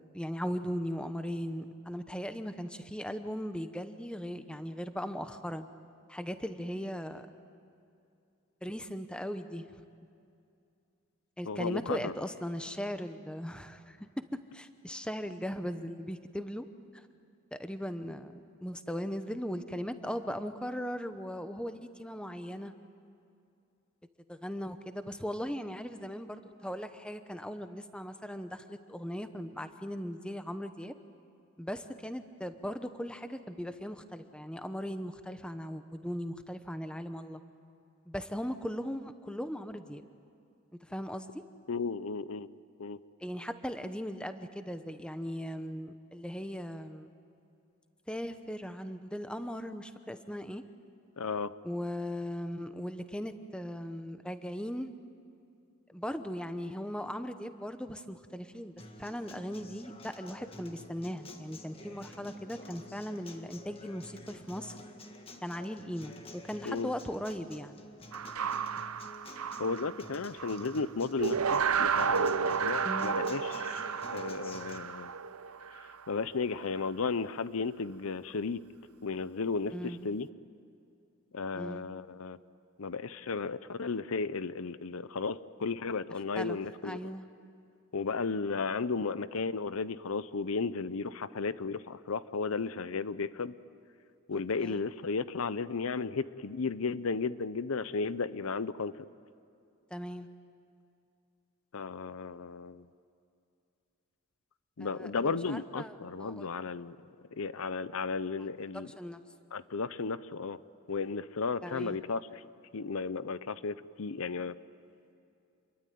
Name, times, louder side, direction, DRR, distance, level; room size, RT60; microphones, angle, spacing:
voice 1, 0.0-5.7 6.1-7.3 8.6-9.7 11.4-14.0 14.3-16.7 16.9-17.0 17.5-22.7 24.3-30.9 31.6-37.4 38.1-40.0 40.8-41.4 43.2-47.1 48.1-50.6 51.6-54.9 55.9-58.7 59.0-64.8 65.4-67.8 72.8-73.2 79.7-80.1 81.5-81.8 86.4-86.6 86.8-87.3 94.3-94.8 99.9-100.3 104.8-106.5 108.4-108.5 108.7-109.2 111.6-112.0, equal, 5° left, 9 dB, 0.9 m, -38 dB
voice 2, 11.5-12.1 41.7-42.5 42.8-43.0 51.2-51.5 66.7-66.9 69.6-75.1 75.7-78.6 79.0-80.3 81.3-82.4 82.8-87.1 87.9-93.5 94.3-99.0 101.7-102.9 104.8-108.9 109.5-110.6 110.9-112.4 112.7-114.6, left 4 dB, 75° left, 16 dB, 0.7 m, -34 dB
Acoustic guitar, 58.8-74.8, left 1 dB, 25° left, 1.7 m, -50 dB
sound 1, 68.1-70.8 71.2-76.3, right 6 dB, 85° right, 0.7 m, -32 dB
28.0 x 22.5 x 9.3 m, 2.6 s
head